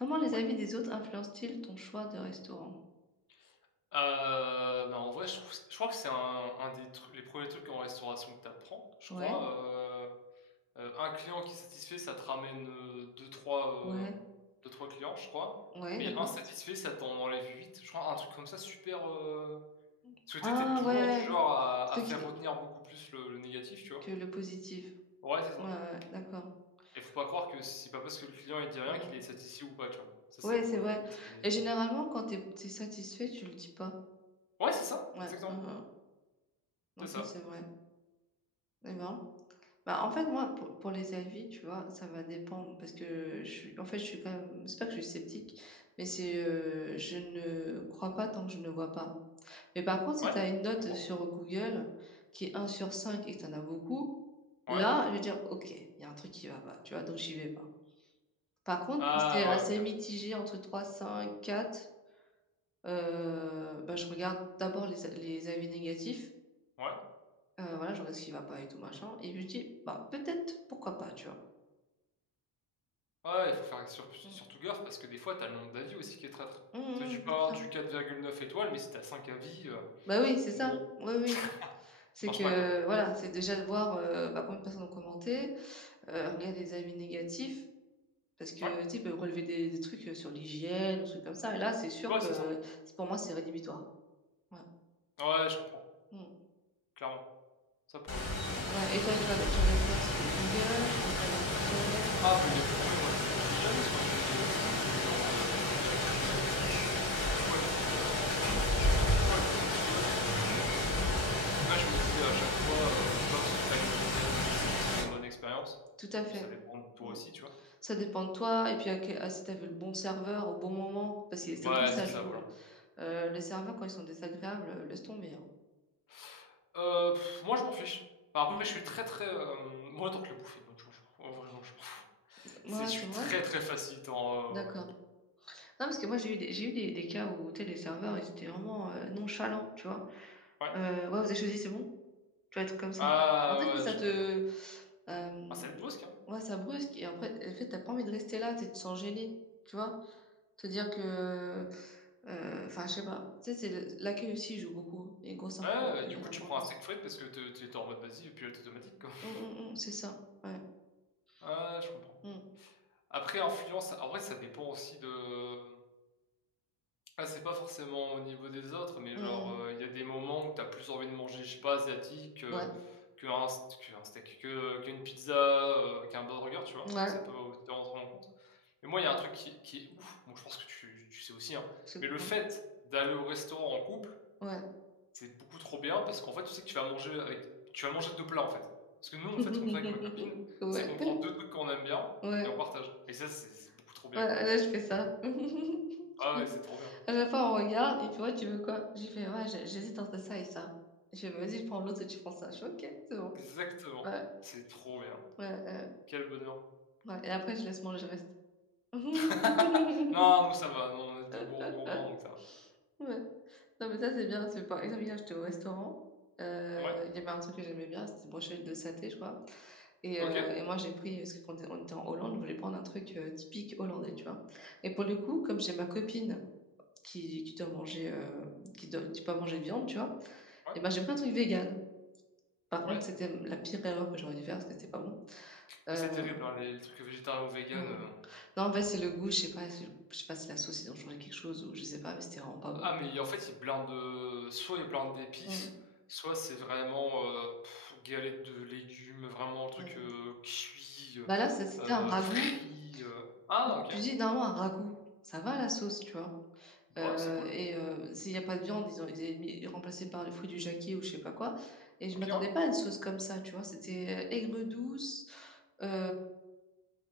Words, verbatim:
Comment les avis des autres influencent-ils ton choix de restaurant? Heu, bah, en vrai, je trouve je crois que c'est un un des trucs les premiers trucs en restauration que tu apprends, je Ouais, crois, heu heu, un client qui est satisfait, ça te ramène, heu, deux trois, heu, ouais, deux trois clients, je crois, ouais, mais d'accord. insatisfait, ça t'en enlève huit. Je crois un truc comme ça super, heu parce que tu sais, tu Ah toujours du ouais, genre à à ceux faire qui retenir beaucoup plus le le négatif, tu vois? que le positif. Ouais, c'est Ouais, ça, ouais, d'accord. et faut pas croire que c'est pas parce que le client il dit rien qu'il Mmh. est satisfait ou pas, tu vois? Ça, c'est Ouais, c'est vrai, c'est et généralement quand tu es tu es satisfait, tu le dis pas. ouais, c'est ça, Ouais, exactement, hein, hein. c'est Non, ça, ça. c'est vrai. Eh ben, bah, en fait, moi, pour pour les avis, tu vois, ça va dépendre parce que je suis en fait, je suis quand même c'est pas que je suis sceptique, mais c'est, heu, je ne crois pas tant que je ne vois pas. Mais par contre, si Ouais, tu as une je note comprends. sur Google qui est un sur cinq et que tu en as beaucoup, Ouais. là, je vais dire: «OK, il y a un truc qui va pas», tu vois? Donc j'y vais pas. Par contre, si c'est Ah ouais, assez OK. mitigé entre trois, cinq, quatre, heu, bah, je regarde d'abord les a les avis négatifs, Ouais. heu, voilà, je regarde ce qui va pas et tout machin et puis je dis: «Bah, peut-être, pourquoi pas», tu vois? Ouais, ouais, il faut faire sur Mmh. surtout gaffe parce que des fois, tu as le nombre d'avis aussi qui est traître. Tu sais, Mmh tu mh, peux c'est avoir ça. du quatre virgule neuf étoiles, mais si tu as cinq avis, heu, Bah, oui, c'est ça. bon, Oui, oui. ça C'est marche pas, quoi. que voilà, c'est déjà de voir, heu, bah, combien de personnes ont commenté, heu, regarder les avis négatifs. Parce Ouais, que, tu sais, ils peuvent relever des des trucs, heu, sur l'hygiène ou trucs comme ça et là, c'est sûr ouais, c'est ça. que c'est pour moi, c'est rédhibitoire. Ouais. Ouais, je comprends, Mmh. clairement. Ça, pour le coup, heu Ouais, et toi, tu regardes tu regardes quoi? Sur Google? Tu regardes Internet? ah, mais en vrai, moi, j'ai j'ai jamais trop utilisé ces ces gens, heu, déjà parce que c'est c'est chiant. Des fois, tu des fois, elles fonctionnent et tout, mais là, je me dis à chaque fois, heu, c'est pas parce que tu as une bonne note que c'est forcément une bonne expérience. Tout à Puis ça fait. dépend de toi Mmh. aussi, tu vois? Ça dépend de toi et puis à que ah, si tu avais le bon serveur au bon moment, parce que ça aussi, Ouais, c'est ça ça, joue, voilà. hein. Heu, les serveurs, quand ils sont désagréables, heu, laisse tomber, hein. Heu, moi je m'en fiche. Enfin, après Mmh. je suis très, très, hem, moi tant que la bouffe est bonne, je m'en fous. Oh, vraiment je m'en fous. C'est je Ouais, c'est suis vrai? très, très facilitant, heu, D'accord. Non, parce que moi, j'ai eu des j'ai eu des des cas où, tu sais, les serveurs, ils étaient vraiment, heu, nonchalants, tu vois? ouais. Heu: «Ouais, vous avez choisi, c'est bon?» Tu vois? Des trucs comme ça. En fait, Ah ouais, ça je te, ah ça va être hem, brusque, hein. ouais, ça brusque et après, en fait, tu pas envie de rester là, tu sais, tu te sens gêné, tu vois? Te dire que, heu, enfin, je sais pas. Tu sais, c'est le l'accueil aussi joue beaucoup, une grosse Ouais, impor ouais, du une coup tu prends un importance. steak frites parce que te tu es en mode vas-y, pilote automatique, quoi. Mmh, mmh, mmh, c'est ça. Ouais. Ah ouais, je comprends. Mmh. Après influence, en vrai ça dépend aussi de, ah c'est pas forcément au niveau des autres, mais genre, Mmh. heu, il y a des moments où tu as plus envie de manger, je sais pas, asiatique, heu, Ouais. qu'un st qu'un steak, que qu'une pizza, heu, qu'un burger, tu vois? Ouais, Ça peut aussi rentrer en compte. Mais moi, il y a un truc qui qui est ouf, bon je pense que tu tu sais aussi, hein, c'est mais le quoi? fait d'aller au restaurant en couple, Ouais. c'est beaucoup trop bien parce qu'en fait, tu sais que tu vas manger avec tu vas manger deux plats, en fait. Parce que nous, en fait, ce qu'on fait avec ma copine, c'est Ouais. qu'on prend deux trucs qu'on aime bien et Ouais. on partage, et ça, c'est c'est beaucoup trop bien, quoi. Ouais, là, je fais ça. Ah ouais, c'est trop bien. À chaque fois, on regarde, il fait: «Ouais, tu veux quoi?» J'ai fait: «Ouais, j'hé j'hésite entre ça et ça». Il fait: «Bah, vas-y, je prends l'autre et tu prends ça». Je fais: «OK, c'est bon». Exactement, Ouais, c'est trop bien. ouais, ouais, Quel bonheur. ouais et après je laisse manger le reste. Non, nous ça va, nous on est deux gros gourmands donc ça va. Ouais. Non, mais ça, c'est bien parce que, par exemple, hier, j'étais au restaurant, Ouais, heu, il y avait un truc que j'aimais bien, c'était brochette de saté, je crois et OK, heu et moi, j'ai pris parce que quand on était en Hollande, je voulais prendre un truc, heu, typique hollandais, tu vois? Et pour le coup, comme j'ai ma copine qui qui doit manger, heu, qui doit qui peut pas manger de viande, tu vois? ouais, Et ben, j'ai pris un truc végan. Par contre, ouais. c'était, mmh, la pire erreur que j'aurais dû faire parce que c'était pas bon. Ah, c'est Heu, terrible, hein, les les trucs végétariens ou véganes, mmh. heu Non, en fait, c'est le goût, je sais pas, c'est je sais pas si la sauce, ils ont changé quelque chose ou je sais pas, mais c'était vraiment pas bon. ah mais en fait, ils blindent, heu, soit ils blindent d'épices, Mmh, soit c'est vraiment, heu, galette de légumes, vraiment un truc, mmh. heu, cuit, heu Bah, là, c'est c'était un heu, ragoût. frit, heu ah OK. Je me dis: «Normalement, un ragoût, ça va la sauce», tu vois? Ouais, c'est Heu cool. et heu, s'il y a pas de viande, ils ont ils avaient mis remplacé par les fruits du jacquier ou je sais pas quoi et je OK, ouais. m'attendais pas à une sauce comme ça, tu vois? C'était aigre douce,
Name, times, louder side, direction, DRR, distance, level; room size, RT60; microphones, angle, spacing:
voice 1, 0.0-2.7 9.1-9.4 13.8-14.1 15.7-16.3 20.0-20.1 20.4-21.3 21.9-22.1 24.0-24.9 25.6-26.5 26.8-27.0 28.9-29.2 30.4-33.9 35.2-35.8 37.0-37.6 38.8-39.2 39.9-49.1 49.4-54.0 54.7-57.7 58.7-59.0 59.3-61.9 62.8-66.3 67.6-70.0 70.2-70.5 70.8-71.4 74.2-74.4 76.7-77.6 80.1-81.4 82.2-87.6 88.4-93.8 94.5-94.6 96.1-96.3 98.7-102.0 106.3-106.4 108.3-108.7 110.3-110.6 116.0-116.5 117.0-117.2 117.5-125.5 128.5-128.6 132.6-133.3 134.5-134.9 135.4-141.9 142.5-143.1 143.5-145.8 146.3-149.3 149.7-150.2 150.6-156.7 159.2-160.2 160.4-160.6 161.4-161.5 162.2-162.4 169.1-169.5 172.5-172.7 176.8-177.1 181.9-182.3 184.4-184.6 189.4-190.3 190.6-191.1 192.2-192.5 194.1-195.8 196.3-196.5 196.8-200.7 201.1-203.3 204.0-204.2 205.4-205.9 207.0-208.2 208.9-210.3 211.3-212.0 212.4-212.7 213.0-213.2 213.5-215.9 216.4-226.4 227.0-231.8 232.7-234.6 234.9-236.4 237.7-242.9 245.5-245.7 249.8-250.0 251.3-252.5 252.9-253.1 253.9-254.9 255.2-256.3 256.6-266.1, left 1 dB, ahead, 1 dB, 0.6 m, -37 dB
voice 2, 3.9-10.2 10.8-14.1 14.6-15.5 16.0-19.6 20.3-24.1 25.2-25.7 26.9-30.1 30.4-30.8 31.3-31.5 34.6-35.5 37.0-37.3 50.2-50.3 50.9-51.0 54.7-54.9 59.0-59.6 66.8-67.0 73.2-76.6 77.0-80.1 80.6-80.8 81.3-81.7 81.9-82.7 88.6-88.7 92.1-92.4 95.2-95.8 97.0-97.2 97.9-98.6 102.2-106.8 107.4-108.1 108.8-115.8 116.3-117.5 121.6-122.4 126.1-128.0 128.3-132.0 132.3-134.8 140.6-140.8 143.0-144.1 145.5-146.1 155.6-159.4 161.4-161.9 162.6-162.7 163.1-165.8 167.2-172.6 173.2-176.9 177.3-178.1 178.4-178.6 178.8-182.6 182.9-184.1 185.1-187.4 187.7-188.6 189.0-189.4 189.7-190.3 190.7-192.1 192.4-193.7 193.9-194.2 196.2-196.9 203.3-204.1 204.4-205.2 206.1-206.6 209.1-209.8 210.1-212.1 216.8-217.0 220.2-220.5 230.6-230.8 232.8-233.0 235.7-238.1 242.7-245.7 246.1-251.3 251.8-253.2 253.5-254.0 257.0-257.5 262.1-262.4, left 5 dB, 45° left, 4 dB, 0.7 m, -37 dB
Rain, 98.1-115.0, left 1 dB, 30° left, 1.4 m, -32 dB
5.7 x 2.5 x 3.0 m, 1.1 s
cardioid pair, 110°, 46 cm